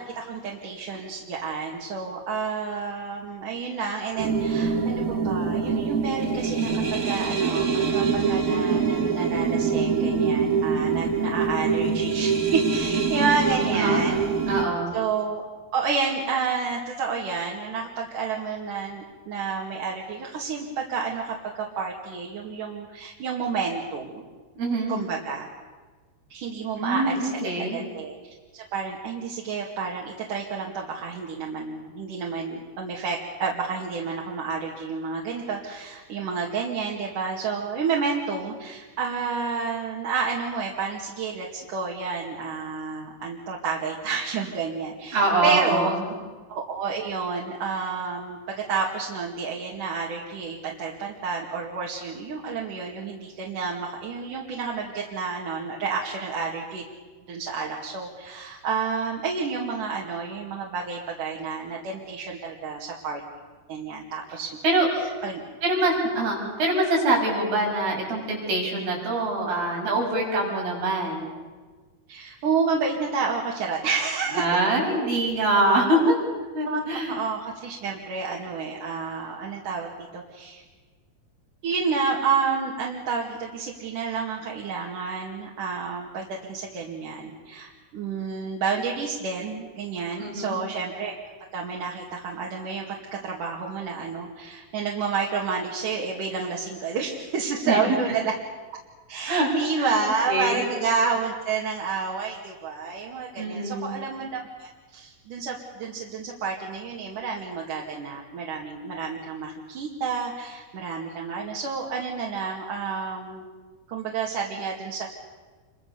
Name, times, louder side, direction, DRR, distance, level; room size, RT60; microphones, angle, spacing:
voice 1, 0.0-14.6 14.9-15.4 15.7-24.3 24.9-25.5 26.3-27.3 27.7-46.0 46.5-56.9 57.3-63.2 63.7-64.6 64.9-65.4 72.1-74.4 76.7-76.8 77.1-80.6 81.6-91.1 91.5-98.3 99.1-113.4 113.9-115.1, right 5 dB, 60° right, -3 dB, 3.6 m, -30 dB
sound 1, 4.2-14.6, right 5 dB, 40° right, 2.4 m, -24 dB
voice 2, 13.7-14.0 14.5-15.0 24.6-25.0 26.8-27.8 45.1-45.9 64.6-64.9 65.6-71.4 74.3-76.2 76.6-77.2 90.2-90.6 97.7-97.8 99.3-99.5 99.8-99.9 100.3-100.6 103.4-103.9, right 2 dB, 85° right, -2 dB, 8.9 m, -24 dB
28.5 x 24.5 x 7.0 m, 1.4 s
omnidirectional pair, 4.4 m